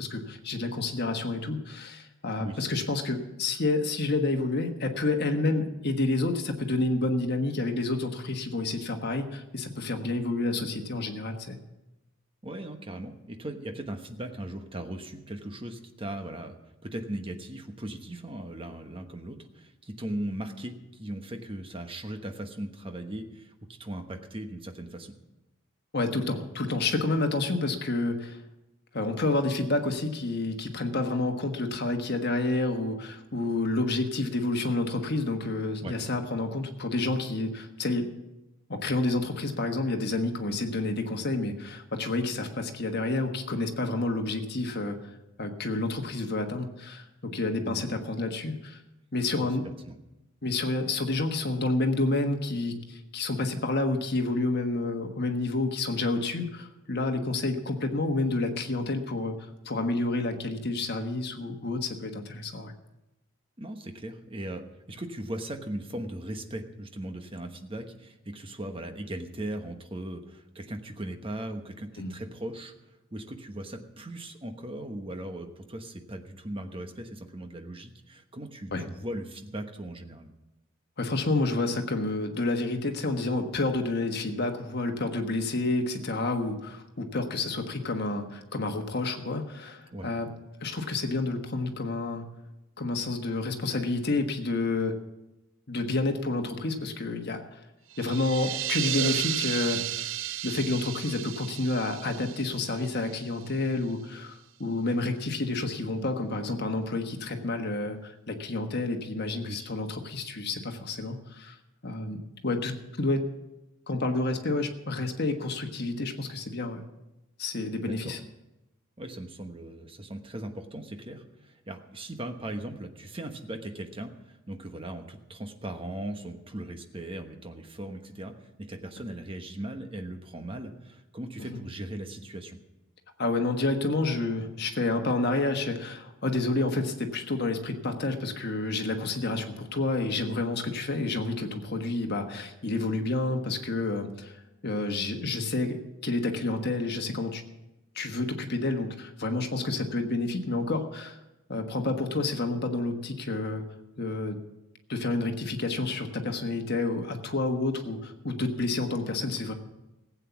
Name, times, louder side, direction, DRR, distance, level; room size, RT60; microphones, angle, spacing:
voice 1, 0.0-11.6 25.9-28.4 28.9-38.1 38.7-45.0 45.4-48.8 49.1-49.7 50.4-59.3 59.6-62.7 72.0-72.1 78.7-78.8 81.0-90.3 90.6-92.2 92.8-95.0 95.7-97.6 98.0-100.1 100.4-111.6 111.8-112.2 112.4-113.2 113.9-116.8 117.4-118.2 131.4-131.6 133.2-144.3 144.6-147.4 147.9-151.2 151.5-153.6 154.0-154.4 154.9-159.5, left 2 dB, 50° left, 4 dB, 1.4 m, -29 dB
voice 2, 12.4-23.5 23.8-25.1 35.8-35.9 47.6-47.9 49.4-49.5 49.9-50.0 63.6-72.7 73.1-80.3 89.9-90.1 109.4-109.7 117.8-118.2 119.0-132.6, right 1 dB, 25° right, 5 dB, 1.2 m, -38 dB
sound 1, 97.9-103.5, right 12 dB, 60° right, 0.5 m, -33 dB
15.5 x 8.4 x 7.1 m, 0.97 s
head